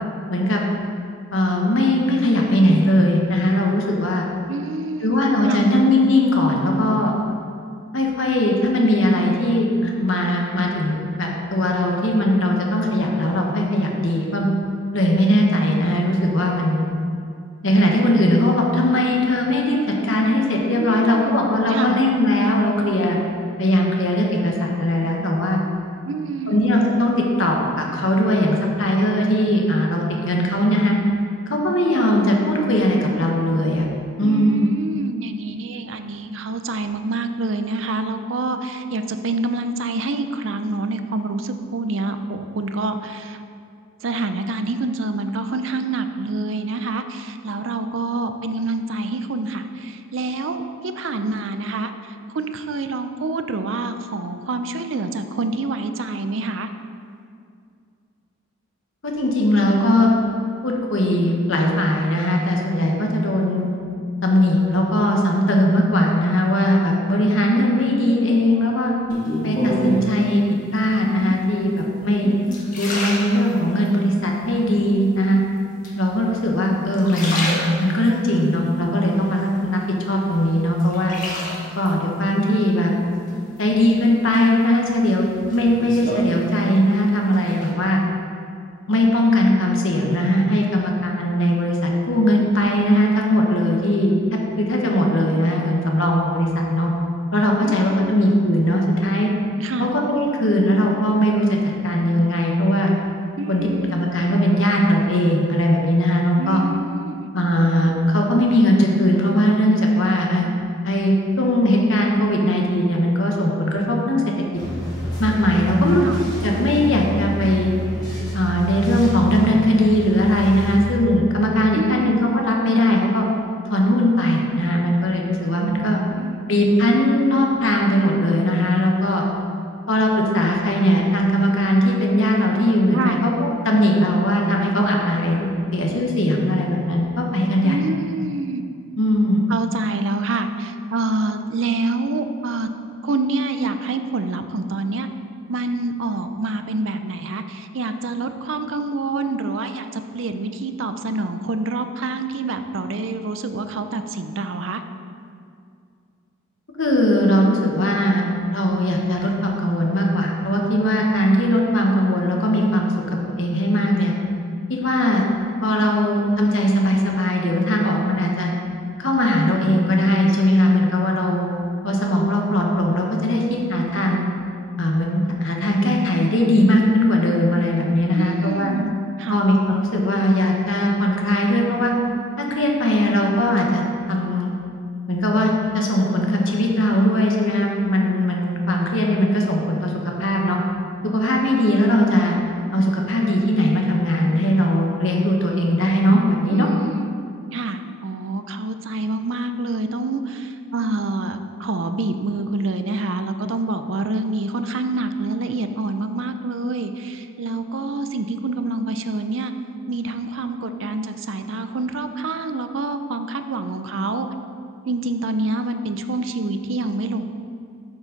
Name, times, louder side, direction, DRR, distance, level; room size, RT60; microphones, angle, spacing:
voice 1, 0.3-0.6 1.3-4.3 5.0-7.1 7.9-14.5 14.9-16.9 17.6-23.2 23.6-25.6 26.5-31.0 31.5-33.9 34.2-34.6 59.0-60.1 60.6-63.7 64.2-68.9 69.4-70.4 70.7-72.3 72.8-75.4 76.0-81.2 81.8-82.9 83.6-88.0 88.9-96.9 97.3-99.3 99.8-101.6 101.8-102.9 103.5-106.6 107.3-110.5 110.8-114.2 115.2-116.0 116.4-117.7 118.3-123.3 123.7-126.0 126.5-129.2 129.9-137.8 139.0-139.4 156.8-158.2 158.5-162.9 163.3-164.1 164.7-165.3 165.6-168.5 169.0-171.5 171.8-174.3 174.8-178.7 179.3-181.9 182.4-183.8 184.1-184.5 185.1-190.6 191.1-192.4 192.7-196.7, left 1 dB, 75° left, 0 dB, 1.2 m, -19 dB
voice 2, 4.5-5.8 20.8-21.4 21.7-22.0 26.1-26.6 34.2-43.4 44.0-56.7 97.6-98.2 99.6-100.0 103.4-104.0 106.4-107.3 115.9-116.3 121.7-122.1 125.5-126.5 132.9-133.2 137.6-138.6 139.5-142.7 143.0-145.1 145.5-154.8 178.2-179.4 196.5-209.5 209.9-214.3 214.9-217.2, right 3 dB, 70° right, 9 dB, 0.5 m, -26 dB
sound 1, 69.1-70.2 70.9-71.4 72.0-73.9 74.4-75.0 75.8-76.5 76.8-78.2 78.7-79.9 80.3-81.9 83.3-83.9 84.3-86.9 87.2-87.7, left 1 dB, 40° left, 1.4 m, -29 dB
sound 2, 114.5-120.9, equal, 20° left, 1.8 m, -28 dB
8.6 x 7.1 x 4.0 m, 2.3 s
head